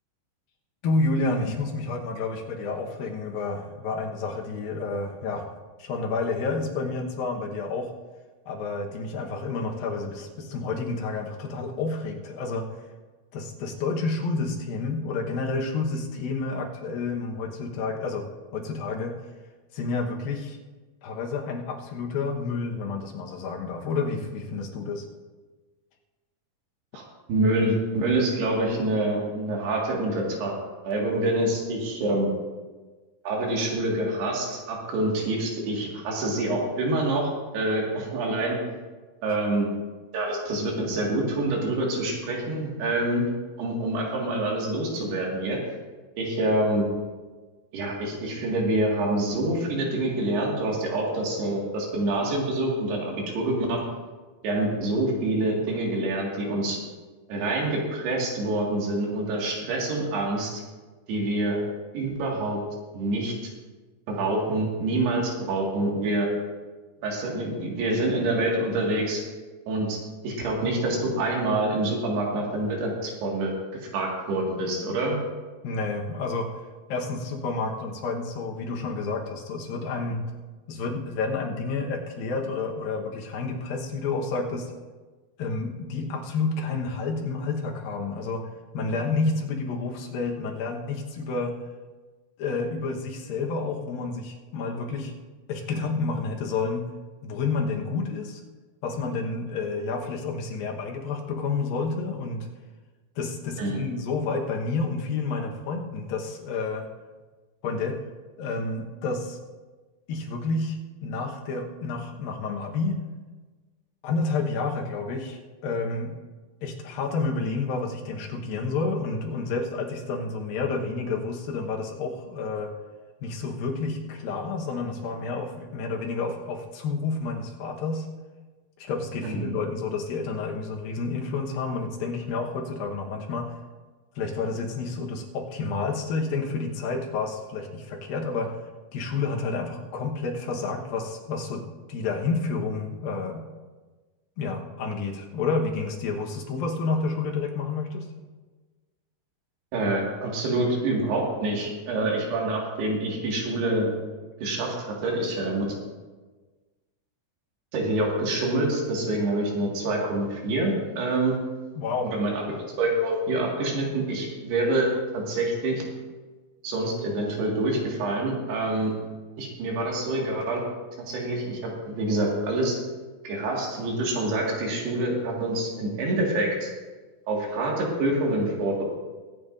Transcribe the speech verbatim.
Du Julian, ich muss mich heute mal, glaube ich, bei dir aufregen über, über eine Sache, die äh, ja schon eine Weile her ist bei mir zwar und bei dir auch, aber die mich einfach immer noch teilweise bis, bis zum heutigen Tag einfach total aufregt. Also das, das deutsche Schulsystem oder generell Schulsysteme aktuell im heutzutage, also heutzutage, sind ja wirklich teilweise ein absoluter Müll, wenn man das mal so sagen darf. Oder wie, wie findest du das? Müll, Müll ist, glaube ich, eine, eine harte Untertreibung, Dennis. Ich ähm, habe die Schule gehasst, abgrundtiefst. Ich hasse sie auch immer noch. Äh, allein, ähm, ja, das, das wird uns sehr gut tun, darüber zu sprechen, ähm, um, um einfach mal alles loszuwerden hier. Ich, ähm, ja, ich, ich finde, wir haben so viele Dinge gelernt. Du hast ja auch das, äh, das Gymnasium besucht und dein Abitur gemacht. Wir haben so viele Dinge gelernt, die uns reingepresst worden sind unter Stress und Angst, die wir überhaupt nicht brauchen, niemals brauchen. Wir, weißt du, wir wir sind in der Welt unterwegs und ich glaube nicht, dass du einmal im Supermarkt nach der Mittagsformel gefragt worden bist, oder? Nee, also erstens Supermarkt und zweitens so, wie du schon gesagt hast, so, es wird einem, es wird, es werden einem Dinge erklärt oder, oder wirklich reingepresst, wie du auch sagtest, ähm, die absolut keinen Halt im Alltag haben. Also man lernt nichts über die Berufswelt, man lernt nichts über, äh, über sich selber auch, wo man sich mal wirklich echt Gedanken machen hätte sollen, worin man denn gut ist, was man denn äh, ja vielleicht auch ein bisschen mehr beigebracht bekommen sollte. Und das, das Mhm. ging so weit bei mir und vielen meiner Freunden, dass, äh, Freunde, ähm, dass ich wirklich nach der, nach, nach meinem Abi anderthalb Jahre, glaube ich, ähm, echt hart am Überlegen war, was ich denn studieren soll. Und, und selbst als ich es dann so mehr oder weniger wusste, dann war das auch äh, nicht so wirklich klar, sondern es war mehr, auf, mehr oder weniger auf, auf Zuruf meines Vaters. Ich glaube, es geht vielen Mhm. Leuten so, dass die Eltern da irgendwie so einen riesen Influence haben. Und jetzt denke ich mir auch heutzutage noch manchmal, vielleicht war das jetzt nicht so das Optimalste. Ich denke, für die Zeit war es vielleicht nicht verkehrt, aber die Schule hat halt einfach komplett versagt, was, was so die Dahinführung äh, ja, angeht, oder? Wie ging es dir? Wusstest du, was du nach der Schule direkt machen möchtest? Äh, absolut überhaupt nicht. Äh, ich war, nachdem ich die Schule geschafft hatte, ich äh, muss tatsächlich auch geschummelt, deswegen habe ich eine zwei Komma vier ähm, oder Wow. mein Abi mit zwei Komma vier abgeschnitten. Ich wäre tatsächlich sonst eventuell durchgefallen. Ähm, ich, mir war das so egal. Tatsächlich, ich habe, wie gesagt, alles gehasst. Wie du schon sagst, die Schule hat uns im Endeffekt auf harte Prüfungen vorbereitet.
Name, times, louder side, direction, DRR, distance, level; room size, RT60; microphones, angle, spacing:
voice 1, 0.8-5.5 5.8-7.9 8.5-12.7 13.3-18.3 18.5-19.2 19.7-20.6 21.0-25.1 75.6-76.5 76.9-80.2 80.7-84.7 85.4-91.6 92.4-95.1 95.5-96.9 97.2-98.4 98.8-102.5 103.2-106.8 107.6-108.0 108.4-109.4 110.1-113.0 114.0-116.2 116.6-122.7 123.2-128.1 128.8-133.6 134.2-138.6 138.9-143.4 144.4-148.1 161.8-162.1, left 3 dB, 70° left, 1 dB, 2.7 m, -30 dB
voice 2, 27.3-30.6 30.8-32.3 33.2-37.3 37.5-38.6 39.2-39.7 40.1-43.3 43.6-45.6 46.2-46.9 47.7-53.8 54.4-56.8 57.3-60.6 61.1-61.6 61.9-62.6 62.9-63.3 64.1-66.3 67.0-69.2 69.7-70.0 70.2-73.5 73.9-75.2 103.6-103.8 129.2-129.5 149.7-153.9 154.4-155.7 157.7-161.4 162.1-165.8 166.6-168.9 169.4-170.6 171.1-172.8 173.2-176.7 177.3-178.8, right 2 dB, 75° right, -2 dB, 3.9 m, -26 dB
22.5 x 8.7 x 2.6 m, 1.3 s
omnidirectional pair, 4.8 m